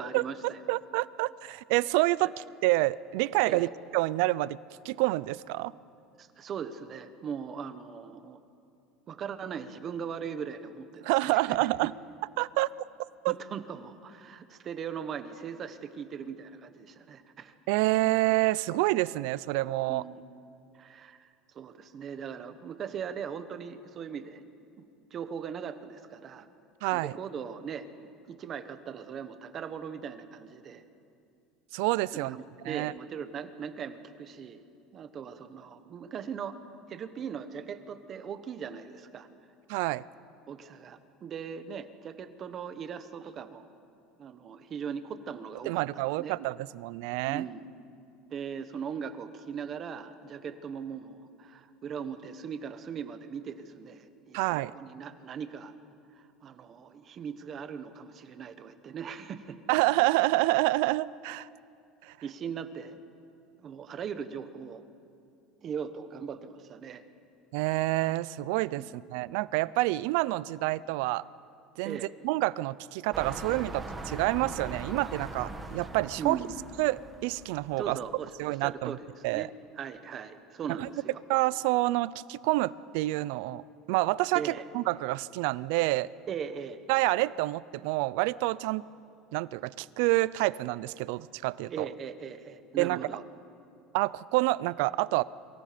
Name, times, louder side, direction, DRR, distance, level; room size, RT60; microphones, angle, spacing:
voice 1, 0.0-0.6 3.4-3.7 6.2-8.4 9.1-11.9 13.2-17.5 19.9-20.2 20.7-21.3 21.5-24.4 25.1-26.5 26.9-27.9 28.3-30.8 32.1-34.6 34.9-36.6 36.9-39.3 40.5-43.6 44.2-46.4 47.3-47.6 48.3-55.7 56.1-59.6 62.2-63.0 63.6-64.8 65.6-67.0 68.8-68.9 71.8-72.1 76.2-76.6 77.8-79.5 79.8-81.2 84.3-84.6 86.3-86.8 91.7-93.2, right 7 dB, 25° right, 10 dB, 1.0 m, -39 dB
voice 2, 0.7-2.3 2.6-3.7 3.9-4.6 4.8-5.7 11.0-11.9 12.4-12.7 13.2-13.3 17.7-20.0 26.8-27.1 31.7-32.4 32.6-32.9 39.7-40.0 45.7-47.4 54.3-54.7 59.7-61.5 62.0-62.1 67.5-68.8 69.1-71.2 71.8-72.0 72.2-76.4 76.8-78.0 78.4-79.0 79.2-79.5 80.8-80.9 81.3-83.6 83.9-86.1 86.9-88.8 89.3-91.9 92.8-93.0 93.9-95.2, right 19 dB, 65° right, 19 dB, 0.5 m, -28 dB
sound 1, 73.1-78.1 78.7-78.8, right 2 dB, 10° right, 1.5 m, -41 dB
29.5 x 23.5 x 5.1 m, 2.5 s
cardioid pair, 175°, 0 cm